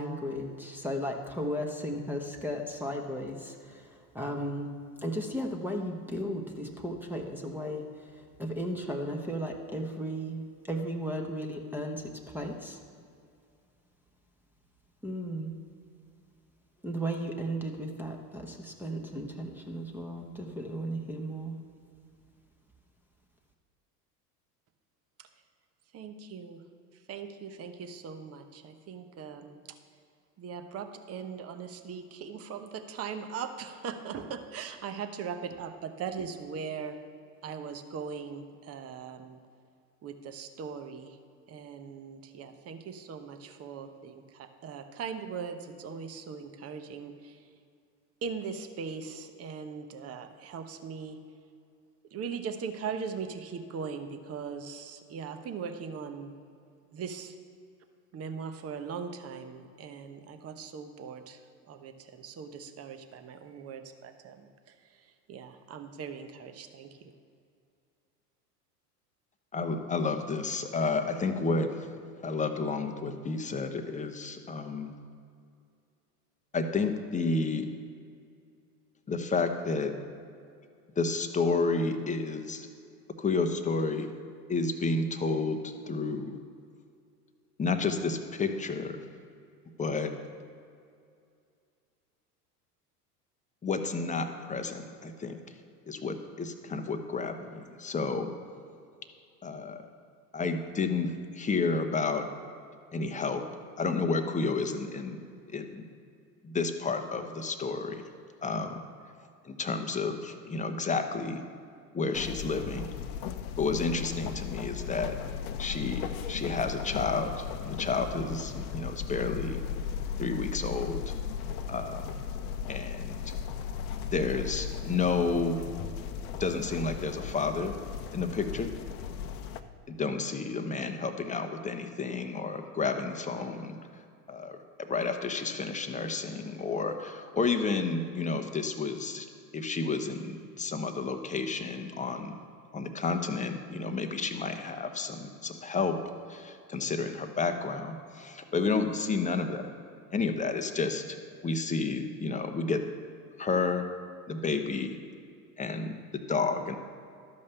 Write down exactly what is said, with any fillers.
language, so like coercing her skirt sideways, um, and just yeah the way you build this portrait as a way of intro, and I feel like every every word really earns its place. Mm. And the way you ended with that that suspense and tension as well, definitely want to hear more. Thank you. Thank you, thank you so much. I think um, the abrupt end honestly came from the time up. I had to wrap it up, but that is where I was going um, with the story. And yeah, thank you so much for the uh, kind words. It's always so encouraging in this space, and uh, helps me, it really just encourages me to keep going, because yeah, I've been working on this memoir for a long time, and I got so bored of it and so discouraged by my own words, but um, yeah, I'm very encouraged. Thank you. I, I love this. Uh, I think what I loved along with what B said is um, I think the the fact that the story is, Akuyo's story is being told through not just this picture, but what's not present, I think, is what is kind of what grabbed me. So uh, I didn't hear about any help. I don't know where Akuyo is in, in, in this part of the story, um, in terms of, you know, exactly where she's living. But what's interesting to me is that she she has a child. The child is, you know, it's barely three weeks old, uh, and there's no, doesn't seem like there's a father in the picture. I don't see a man helping out with anything or grabbing the phone uh, right after she's finished nursing, or or even, you know, if this was, if she was in some other location on on the continent, you know, maybe she might have some some help considering her background. But we don't see none of that, any of that. It's just, we see, you know, we get her, the baby, and the dog. And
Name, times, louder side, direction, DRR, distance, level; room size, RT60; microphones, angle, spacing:
voice 1, 0.0-4.7 5.0-12.8 15.0-15.5 16.8-21.5, equal, 5° right, 2 dB, 1.1 m, -35 dB
voice 2, 25.9-26.6 27.1-29.6 30.4-37.0 37.4-39.4 40.0-41.2 41.5-47.4 48.2-51.2 52.1-56.3 56.9-57.4 58.1-61.4 61.7-64.7 65.0-66.9, right 6 dB, 30° right, 8 dB, 1.0 m, -40 dB
voice 3, 69.5-71.9 72.2-74.9 76.5-77.7 79.1-79.9 81.0-82.7 83.2-84.1 84.5-86.4 87.6-89.0 89.8-90.1 93.6-95.4 95.9-98.3 99.4-99.8 100.3-102.3 102.9-103.4 103.8-105.2 105.5-105.8 106.4-108.0 108.4-108.8 109.4-111.4 111.9-112.9 113.6-115.2 115.6-119.6 120.2-121.0 121.7-122.2 122.7-123.3 124.1-125.6 126.4-127.8 128.1-128.7 129.9-133.8 134.3-139.3 139.5-142.4 142.7-146.0 146.3-149.6 150.1-151.2 151.4-152.8 153.4-153.9 154.3-155.0 155.6-156.8, left 4 dB, 15° left, 7 dB, 0.8 m, -31 dB
sound 1, 112.1-129.6, left 7 dB, 60° left, 0.8 m, -36 dB
12.5 x 5.3 x 6.9 m, 2.4 s
hypercardioid pair, 85°, 48 cm